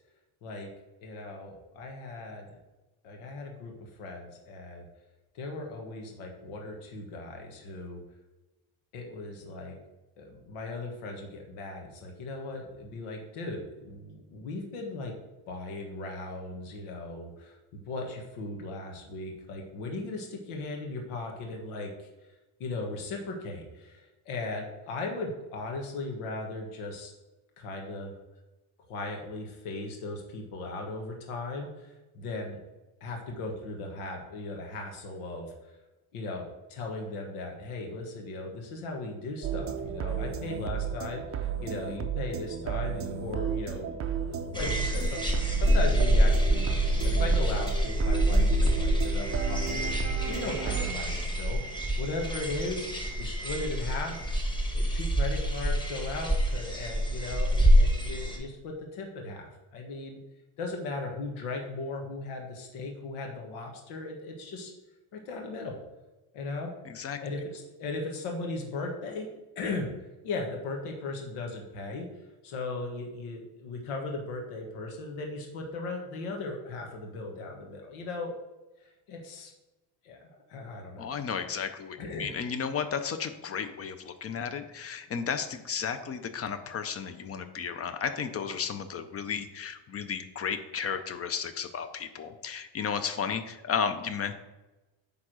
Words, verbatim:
Like, you know, I had like, I had a group of friends, and there were always, like, one or two guys who it was like, uh, my other friends would get mad. It's like, "You know what?" It'd be like, "Dude, w we've been, like, buying rounds, you know, we bought you food last week, like, when are you gonna stick your hand in your pocket and, like, you know, reciprocate?" And I would honestly rather just kinda quietly phase those people out over time than have to go through the ha you know, the hassle of, you know, telling them that, "Hey, listen, you know, this is how we do stuff, you know, I paid last time, you know, you pay this time," and or, you know, like, some sometimes we actually if I go out with my wife or like another couple, we don't have to buy the bill. Whatever it is, we split it in half, and two credit cards go out, uh, and, you know, and and you you split the tip in half. I mean, doesn't matter who drank more, who had the steak, who had the lobster, it it's just right down the middle, you know? And if Exactly. it's and if it's somebody's birthday, yeah, the birthday person doesn't pay, so you you we cover the birthday person, then you split the re the other half of the bill down the middle, you know? It's yeah, I I don't Oh, know. I know exactly what you mean. And you know what? That's such a great way of looking at it. And that's exactly the kind of person that you want to be around. I think those are some of the really, really great characteristics about people. You know what's funny? Um, you mentioned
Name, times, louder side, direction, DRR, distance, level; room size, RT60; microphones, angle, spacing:
voice 1, 1.0-2.5 3.0-3.7 4.0-4.8 5.4-8.0 8.9-9.8 10.2-15.1 15.5-22.1 22.6-27.1 27.6-28.1 28.9-31.9 32.1-32.6 33.0-35.5 36.1-46.7 47.0-49.8 50.3-51.6 52.0-52.9 53.2-54.2 54.7-60.2 60.6-64.7 65.1-65.8 66.3-66.7 67.2-69.3 69.6-69.9 70.2-72.1 72.4-78.3 78.8-79.5 80.0-81.1 82.0-82.3, left 3 dB, 90° left, 2 dB, 1.7 m, -37 dB
sound 1, 39.4-50.9, right 8 dB, 30° right, 0.5 m, -33 dB
sound 2, 44.5-58.4, equal, 10° left, 1.1 m, -26 dB
voice 2, 66.8-67.2 81.0-94.3, left 6 dB, 30° left, 10 dB, 0.5 m, -33 dB
9.5 x 3.7 x 6.3 m, 1.1 s
cardioid pair, 160°, 49 cm